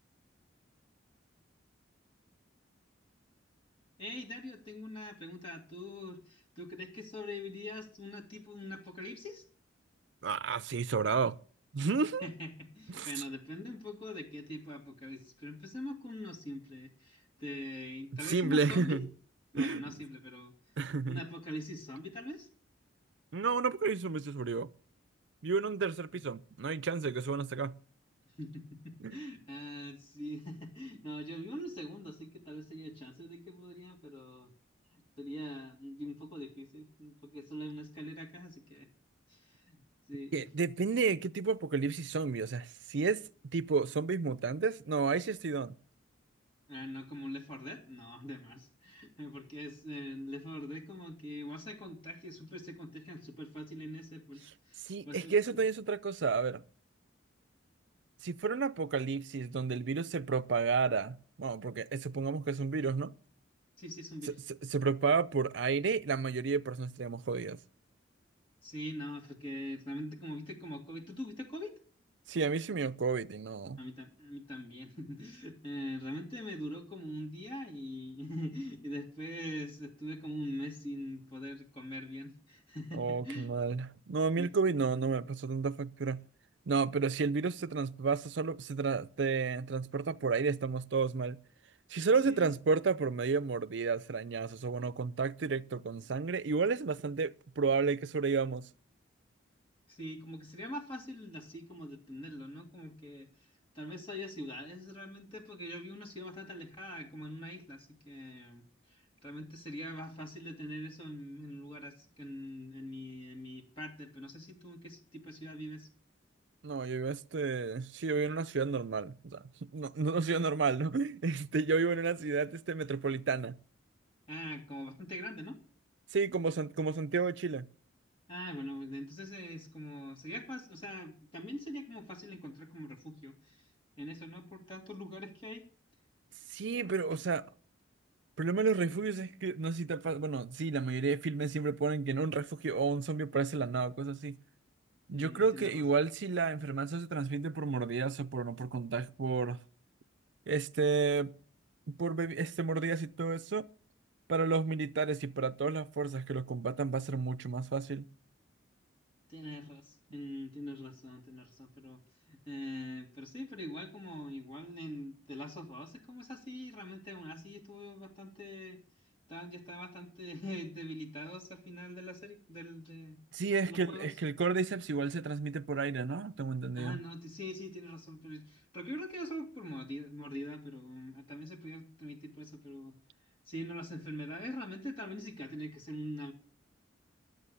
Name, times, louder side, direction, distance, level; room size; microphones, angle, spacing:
voice 1, 4.0-9.4 12.2-19.0 19.5-20.5 21.1-22.5 28.4-34.5 34.9-38.9 39.3-39.8 40.1-40.4 46.7-55.4 63.8-64.4 68.6-71.8 73.8-83.5 84.4-84.5 92.2-92.5 99.9-115.9 124.3-125.6 128.3-133.7 134.0-135.6 145.1-145.8 159.3-162.0 162.3-168.8 169.3-173.2 173.7-174.1 176.8-183.0 183.5-186.3, left 1 dB, 30° left, 2.2 m, -43 dB
voice 2, 10.2-11.4 11.7-12.3 13.0-13.1 18.2-19.1 19.5-19.9 20.8-21.2 23.3-24.7 25.4-27.8 29.0-29.2 40.3-45.7 54.9-56.6 58.2-63.1 64.5-67.6 72.3-73.8 82.9-86.2 86.7-91.4 91.9-98.7 116.6-123.6 126.1-127.7 136.5-137.4 138.4-144.4 145.1-149.6 150.5-151.3 151.9-153.7 154.3-158.1 173.3-177.0, right 4 dB, 65° right, 0.5 m, -32 dB
12.0 x 8.0 x 6.9 m
head